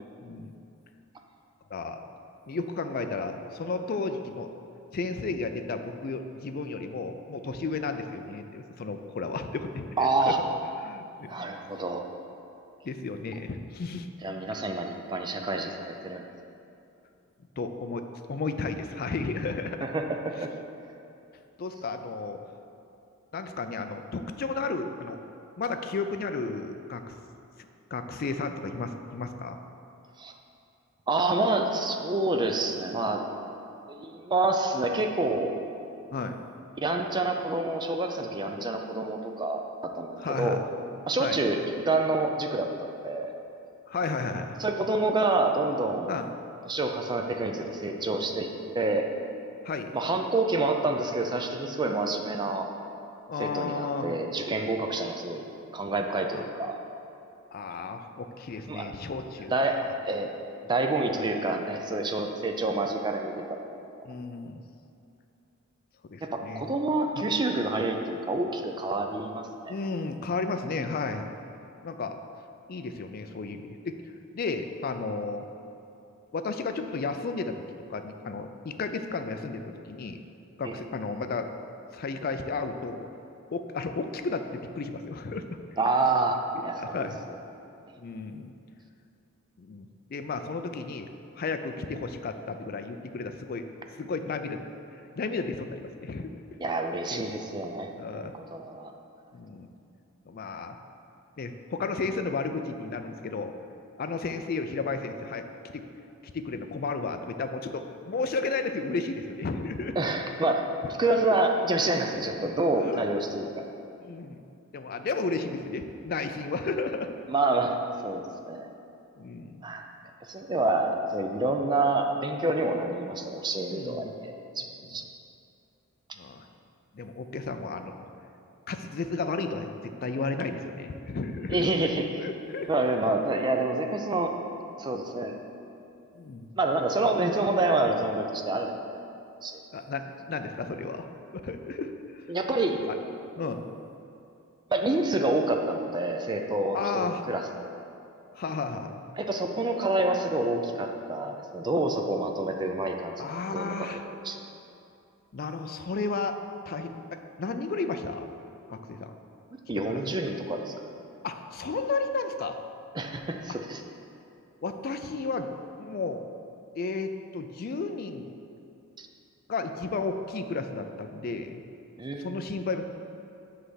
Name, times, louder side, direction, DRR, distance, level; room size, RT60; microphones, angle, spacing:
voice 1, 0.2-0.5 1.7-2.0 2.5-4.5 4.9-9.9 10.3-10.4 10.8-11.3 12.8-14.1 17.6-18.0 18.3-19.9 21.6-22.4 23.3-25.2 25.6-27.1 27.9-29.6 36.1-36.4 40.2-40.7 41.2-41.4 43.9-44.6 46.1-46.3 49.6-50.0 53.3-54.1 56.3-56.4 57.5-59.8 64.0-64.6 66.1-66.6 67.2-67.3 69.7-71.3 71.8-72.2 72.7-74.0 74.3-75.5 76.3-77.6 77.9-80.2 80.6-81.5 81.9-83.1 83.5-85.6 86.7-87.2 88.0-88.5 89.6-91.1 91.4-93.7 94.0-94.6 95.2-96.3 97.1-97.2 98.0-98.4 99.3-99.7 100.3-100.8 101.4-103.5 104.0-105.5 105.7-105.8 106.2-110.0 112.8-113.0 114.0-117.1 119.2-119.6 123.7-124.1 124.8-125.0 126.2-126.5 126.9-128.1 128.7-131.9 132.2-132.7 136.1-136.5 139.7-141.1 141.4-142.3 142.9-143.0 143.4-143.7 146.7-147.2 148.3-149.0 153.2-154.0 155.3-156.4 156.7-158.3 158.7-159.1 159.7-160.0 161.2-162.6 164.6-165.5 165.8-166.2 166.8-168.3 169.5-171.6 172.2-172.8, left 4 dB, 45° left, 8 dB, 0.4 m, -33 dB
voice 2, 10.0-10.4 11.3-12.0 14.2-16.2 19.8-20.5 30.2-30.3 31.1-33.2 33.9-35.6 36.8-40.6 41.1-41.6 41.9-43.3 44.6-46.1 46.7-48.5 48.7-49.1 49.9-52.7 53.4-55.4 55.7-56.8 58.7-58.9 59.5-60.3 60.7-63.6 66.2-69.7 80.6-80.8 85.8-86.4 86.6-87.1 96.6-98.9 110.0-110.7 111.0-113.5 117.3-118.7 119.6-119.9 120.3-125.0 131.5-132.1 132.7-134.3 134.8-135.4 136.6-138.8 139.4-139.6 142.3-142.8 144.7-147.4 149.2-154.0 154.2-154.4 159.7-160.7 162.9-163.8 169.0-169.1 172.0-172.3, right 2 dB, 20° right, 4 dB, 0.4 m, -28 dB
7.6 x 3.4 x 6.2 m, 2.6 s
head